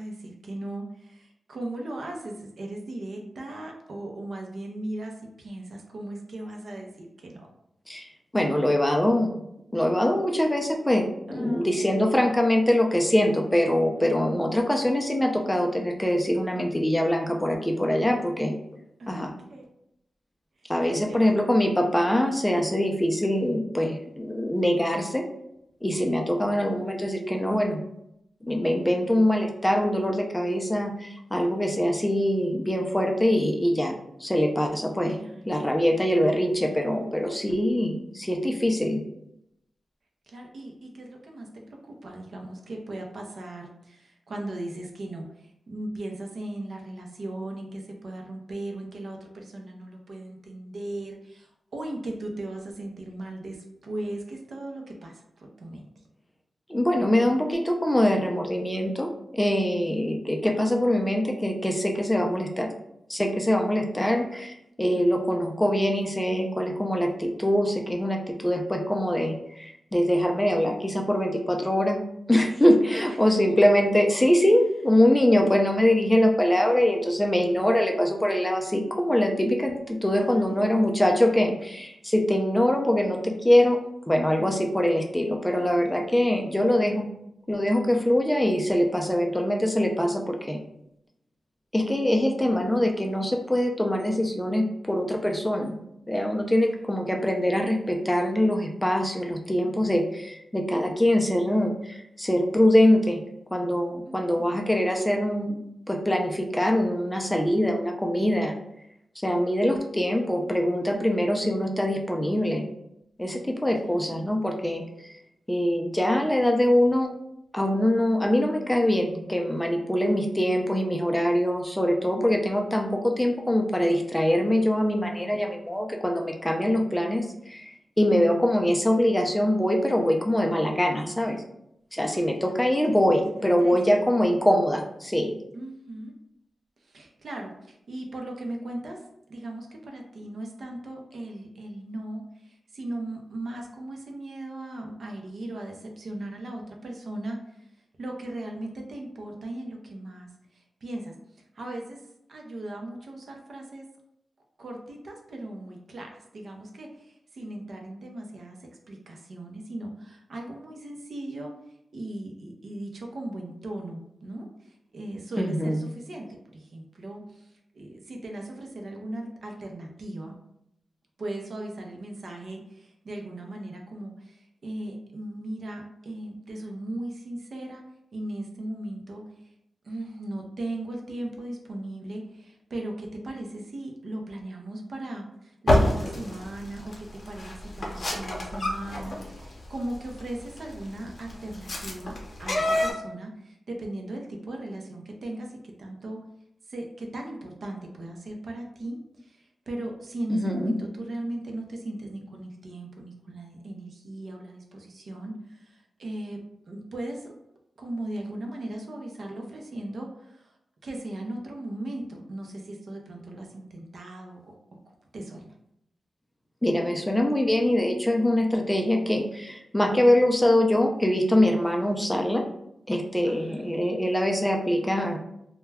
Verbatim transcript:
decir que no. ¿Cómo lo haces? ¿Eres directa o, o más bien miras y piensas cómo es que vas a decir que no? Bueno, lo evado, lo evado muchas veces, pues, mm, Ajá. diciendo francamente lo que siento, pero, pero en otras ocasiones sí me ha tocado tener que decir una mentirilla blanca por aquí y por allá, porque, Ah, ajá, ok. a veces, por ejemplo, con mi papá se hace difícil, pues, negarse, y si me ha tocado en algún momento decir que no, bueno, me me invento un malestar, un dolor de cabeza, algo que sea así bien fuerte y, y ya, se le pasa, pues, Claro. la rabieta y el berrinche, pero, pero sí, sí es difícil. Claro, ¿y, y qué es lo que más te preocupa, digamos, que pueda pasar cuando dices que no? Mm, ¿Piensas en la relación, en que se pueda romper o en que la otra persona no lo puede entender o en que tú te vas a sentir mal después? ¿Qué es todo lo que pasa por tu mente? Bueno, me da un poquito como de remordimiento, eh, que que pasa por mi mente, que que sé que se va a molestar. Sé que se va a molestar, eh, lo conozco bien y sé cuál es como la actitud, sé que es una actitud después como de de dejarme de hablar quizás por veinticuatro horas, o simplemente sí, sí, como un niño, pues no me dirige la palabra y entonces me ignora, le paso por el lado, así como la típica actitud de cuando uno era muchacho que si te ignoro porque no te quiero, bueno, algo así por el estilo, pero la verdad que yo lo dejo, lo dejo que fluya y se le pasa, eventualmente se le pasa porque es que es el tema, ¿no? De que no se puede tomar decisiones por otra persona. O sea, uno tiene que como que aprender a respetar los espacios, los tiempos de, de cada quien, ser, ser prudente cuando, cuando vas a querer hacer, un- pues planificar una salida, una comida. O sea, mide los tiempos, pregunta primero si uno está disponible, ese tipo de cosas, ¿no? Porque eh, ya a la edad de uno, a uno no, a mí no me cae bien que manipulen mis tiempos y mis horarios, sobre todo porque tengo tan poco tiempo como para distraerme yo a mi manera y a mi modo, que cuando me cambian los planes y me veo como en esa obligación, voy, pero voy como de mala gana, ¿sabes? O sea, si me toca ir, voy, pero voy ya como Entiendo. incómoda, sí. Ujú. Claro, y por lo que me cuentas, digamos que para ti no es tanto el, el no, sino m- más como ese miedo a, a herir o a decepcionar a la otra persona, lo que realmente te importa y en lo que más piensas. A veces ayuda mucho usar frases cortitas, pero muy claras. Digamos que sin entrar en demasiadas explicaciones, sino algo muy sencillo y, y- y dicho con buen tono, ¿no? Eh, suele ser Ujú. suficiente. Por ejemplo, eh, si te nace ofrecer alguna al- alternativa, puedes suavizar el mensaje de alguna manera como, eh, mira, eh, te soy muy sincera, en este momento mm, no tengo el tiempo disponible, pero ¿qué te parece si lo planeamos para la otra semana o qué te parece si para el fin de semana? Como que ofreces alguna alternativa a esa persona dependiendo del tipo de relación que tengas y qué tanto se, qué tan importante pueda ser para ti. Pero si en ese Ujú. momento tú realmente no te sientes ni con el tiempo, ni con la energía o la disposición, eh, puedes como de alguna manera suavizarlo ofreciendo que sea en otro momento. No sé si esto de pronto lo has intentado o, o cómo te suena. Mira, me suena muy bien y de hecho es una estrategia que más que haberlo usado yo, he visto a mi hermano usarla. Este, Ajá. él, él a veces aplica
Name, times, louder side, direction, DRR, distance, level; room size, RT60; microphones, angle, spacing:
voice 1, 0.0-7.5 11.3-12.2 14.0-14.4 19.0-19.7 20.8-21.4 35.2-35.5 40.3-55.8 64.9-65.1 72.9-73.2 76.6-76.9 80.2-80.7 85.5-85.8 96.4-96.5 104.0-104.6 113.8-114.3 132.0-132.6 133.1-133.8 135.5-136.1 136.8-139.0 139.3-147.7 148.0-151.1 151.5-152.0 152.3-153.9 154.6-161.5 161.9-166.3 166.5-170.4 171.2-177.8 178.1-179.2 179.8-196.2 196.7-206.4 206.7-207.3 207.8-210.5 210.8-214.6 215.1-215.5 223.2-223.8, right 1 dB, 65° right, 1 dB, 0.5 m, -38 dB
voice 2, 8.3-9.3 9.7-18.5 19.1-19.3 20.7-25.2 25.8-27.8 28.4-33.9 34.2-35.2 35.5-39.0 56.7-62.7 63.1-72.0 72.3-83.8 84.1-87.1 87.5-90.6 91.7-95.7 96.1-103.2 103.5-105.6 105.9-108.5 109.2-112.7 113.2-115.1 115.5-117.1 117.5-131.4 131.9-135.4 165.4-165.8 200.3-200.7 216.6-222.4 222.9-225.2, left 1 dB, 10° left, 2 dB, 0.4 m, -23 dB
sound 1, 185.7-192.9, left 1 dB, 55° left, 0.6 m, -27 dB
2.1 x 2.1 x 3.3 m, 0.79 s
wide cardioid pair, 85°, 0 cm